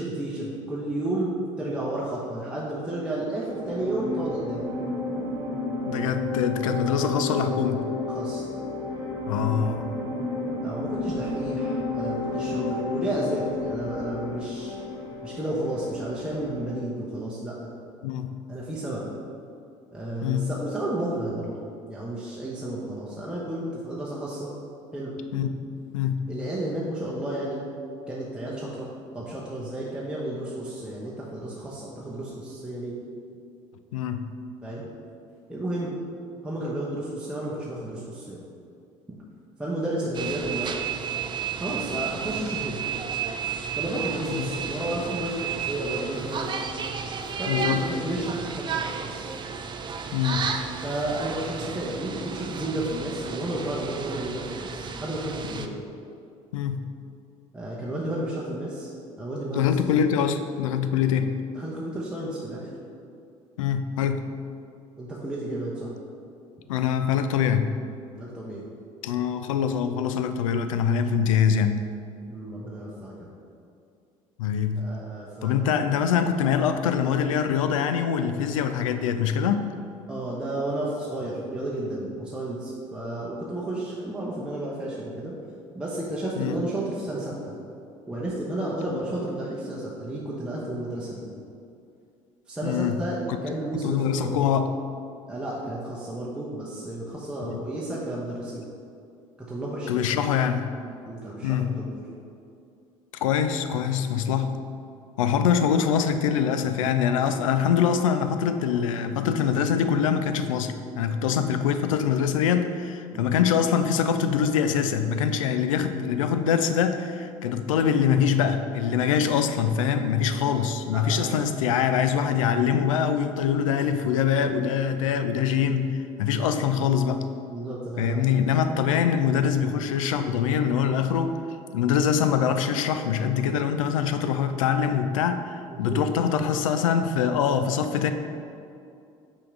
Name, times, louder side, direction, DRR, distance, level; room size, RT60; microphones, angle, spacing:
voice 1, 0.0-4.7 6.9-7.0 8.1-8.4 10.6-14.7 15.2-17.5 18.5-19.1 19.9-21.5 21.9-24.5 24.9-25.1 26.3-27.6 28.1-33.0 34.6-34.9 35.5-36.0 36.4-38.4 39.6-40.7 41.5-42.8 43.8-46.6 47.4-49.3 50.8-55.8 57.5-58.9 59.2-59.7 61.5-62.7 65.0-65.9 68.1-68.6 72.3-73.3 74.8-75.8 80.1-85.3 85.7-87.5 88.1-91.3 92.5-94.4 95.3-98.6 99.4-100.1 101.0-102.0 105.3-105.4 113.1-113.3 120.4-121.5 127.5-128.4 135.7-136.1, right 1 dB, 5° right, -6 dB, 0.9 m, -32 dB
sound 1, 3.5-16.8, left 3 dB, 80° right, 1.0 m, -31 dB
voice 2, 5.9-7.9 9.3-10.0 18.0-18.3 20.2-20.5 25.3-25.5 25.9-26.2 33.9-34.3 44.3-44.5 47.5-47.8 50.1-50.5 55.5-55.7 56.5-56.8 59.5-61.3 63.6-64.2 66.7-67.8 69.0-71.8 74.4-75.0 75.4-79.7 86.4-86.6 88.9-89.0 92.6-93.0 93.7-94.7 97.4-97.6 99.9-100.7 101.4-101.7 103.2-104.5 105.2-127.2 128.0-131.4 131.7-138.1, left 8 dB, 70° left, 9 dB, 0.4 m, -24 dB
sound 2, 40.1-55.7, right 7 dB, 25° right, 0.4 m, -32 dB
5.9 x 3.8 x 4.6 m, 2.5 s
figure-of-eight pair, 60°, 17 cm